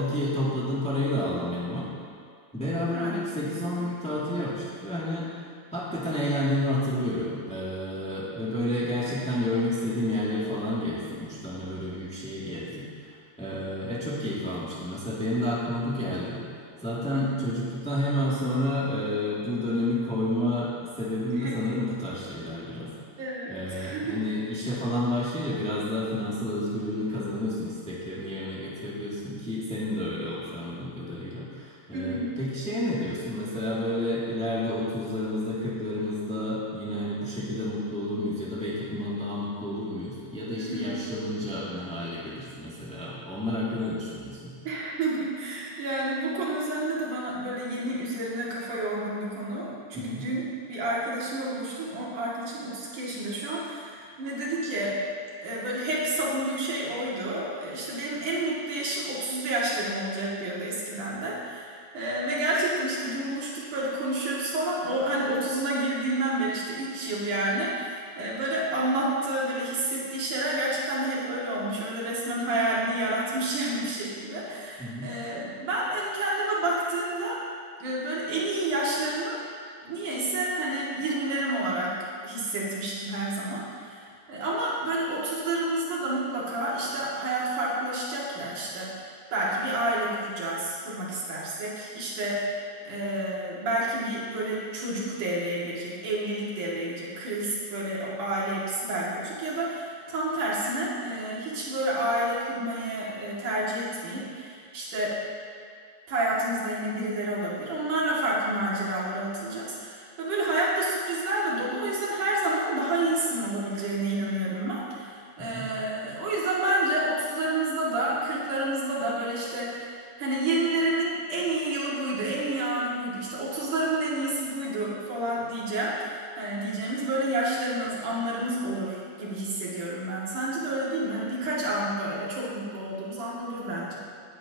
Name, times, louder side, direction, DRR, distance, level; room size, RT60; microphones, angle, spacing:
voice 1, 0.0-1.9 2.5-5.3 5.7-16.4 16.8-22.9 23.5-44.6 49.9-50.3 74.8-75.1 115.5-115.7, left 1 dB, ahead, -7 dB, 1.9 m, -30 dB
voice 2, 2.9-3.5 3.8-3.9 17.1-17.5 21.4-21.6 23.2-24.2 31.9-32.3 40.6-41.0 44.7-55.0 55.4-77.4 77.8-79.4 79.8-81.9 82.2-88.9 89.3-92.6 92.9-105.2 106.1-134.0, right 1 dB, 85° right, -6 dB, 3.8 m, -29 dB
19.0 x 9.4 x 2.9 m, 2.2 s
omnidirectional pair, 3.5 m